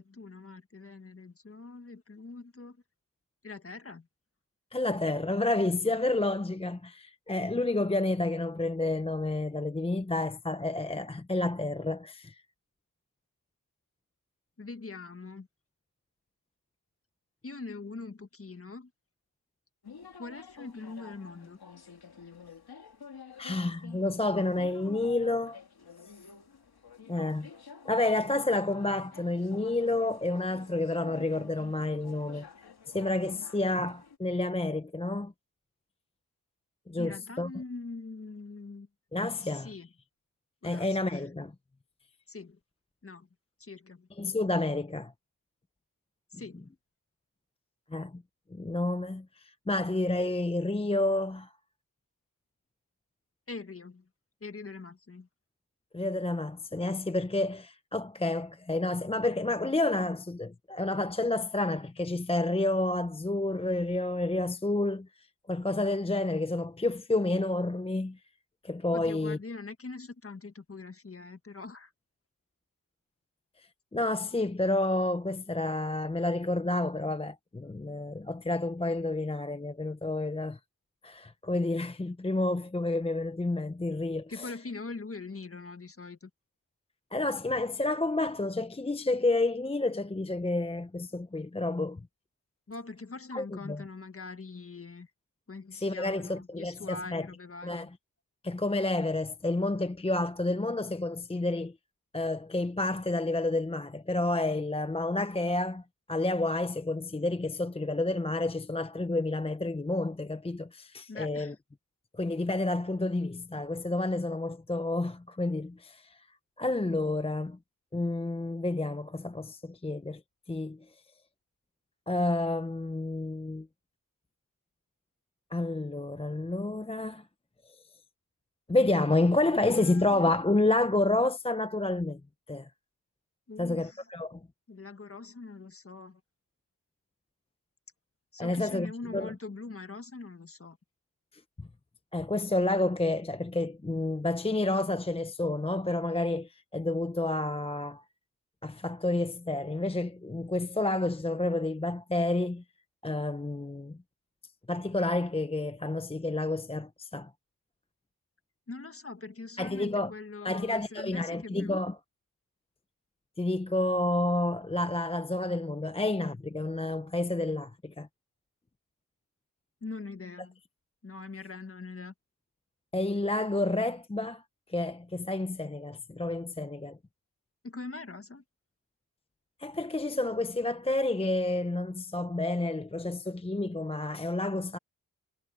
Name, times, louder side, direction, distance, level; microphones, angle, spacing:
voice 1, 0.0-2.8 3.4-4.1 14.6-15.5 17.4-18.9 20.2-21.6 37.0-38.9 39.4-39.9 40.6-41.3 42.3-42.6 43.0-43.3 43.6-44.1 46.3-46.7 53.5-54.1 54.4-55.3 68.9-71.9 84.3-86.3 92.7-95.1 95.5-97.9 111.1-111.5 129.7-130.1 133.5-134.1 134.7-136.2 138.3-140.8 158.7-161.9 169.8-170.6 171.0-172.1 177.6-178.4, left 3 dB, 35° left, 1.6 m, -43 dB
voice 2, 4.7-12.4 23.4-25.6 27.1-27.5 27.9-32.5 32.9-35.3 36.9-37.5 39.1-39.7 40.6-41.5 44.2-45.1 47.9-48.2 48.5-51.5 55.9-68.2 68.6-69.4 73.6-80.6 81.0-84.5 87.1-92.1 93.3-93.8 95.7-97.3 97.6-97.9 98.4-101.7 102.1-105.8 106.1-111.5 112.1-116.2 116.6-117.6 117.9-120.2 120.5-120.8 122.1-123.7 125.5-127.2 127.7-127.8 128.7-132.2 132.5-132.7 133.6-134.4 138.4-139.3 141.6-141.7 142.1-148.0 148.6-152.6 153.0-154.0 154.7-157.3 159.6-160.1 160.4-162.0 163.4-168.1 172.9-174.4 174.7-177.0 179.6-184.8, left 2 dB, 15° left, 0.6 m, -30 dB
sound 1, 19.8-34.2, left 6 dB, 80° left, 3.1 m, -50 dB
wide cardioid pair, 110°, 37 cm